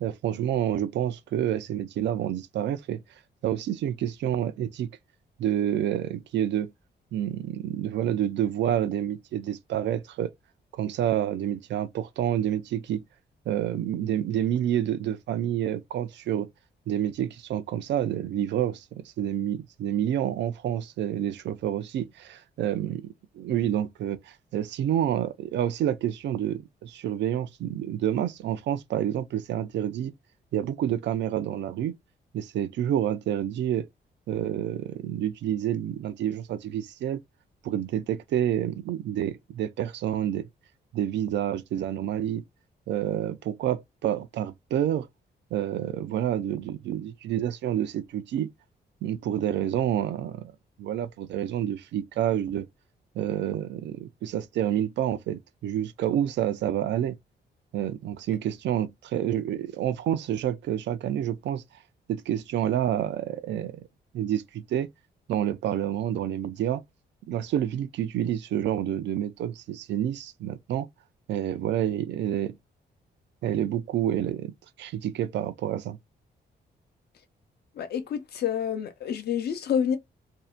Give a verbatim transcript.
Heu, franchement, je pense que ces métiers-là vont disparaître et là aussi, c'est une question éthique de, heu, qui est de, mmh, de voilà, de de voir des métiers disparaître comme ça, des métiers importants, des métiers qui, heu, des des milliers de de familles, heu, comptent sur des métiers qui sont comme ça. Les livreurs, c'est c'est des mi c'est des millions en France et les chauffeurs aussi. Hem, oui, donc heu heu, sinon, heu, il y a aussi la question de surveillance de masse. En France, par exemple, c'est interdit. Il y a beaucoup de caméras dans la rue, mais c'est toujours interdit, heu, d'utiliser l'intelligence artificielle pour détecter des des personnes, des des visages, des anomalies. Heu, pourquoi? Par par peur, heu, voilà, de de de d'utilisation de cet outil, mmh, pour des raisons, heu, voilà, pour des raisons de flicage, de, heu, que ça se termine pas, en fait. Jusqu'à où ça ça va aller? Heu, donc c'est une question très je en France, chaque chaque année, je pense, cette question-là est est discutée dans le parlement, dans les médias. La seule ville qui utilise ce genre de de méthode, c'est c'est Nice, maintenant et voilà et elle est elle est beaucoup elle est tr critiquée par rapport à ça. Bah, écoute, hem, je vais juste revenir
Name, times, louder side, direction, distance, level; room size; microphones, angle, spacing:
voice 1, 0.0-3.0 3.4-4.9 5.4-6.7 7.1-10.3 10.7-13.0 13.5-16.5 16.9-23.1 23.3-30.1 30.5-32.0 32.3-33.9 34.3-37.2 37.6-40.5 40.9-42.4 42.9-45.1 45.5-48.5 49.0-50.5 50.8-52.7 53.1-57.2 57.7-61.6 62.1-63.9 64.1-64.9 65.3-66.8 67.3-70.9 71.3-72.5 73.4-76.0, right 11 dB, 90° right, 0.4 m, -28 dB
voice 2, 77.8-80.0, left 8 dB, 65° left, 0.6 m, -28 dB
2.7 x 2.1 x 2.4 m
wide cardioid pair, 160°, 18 cm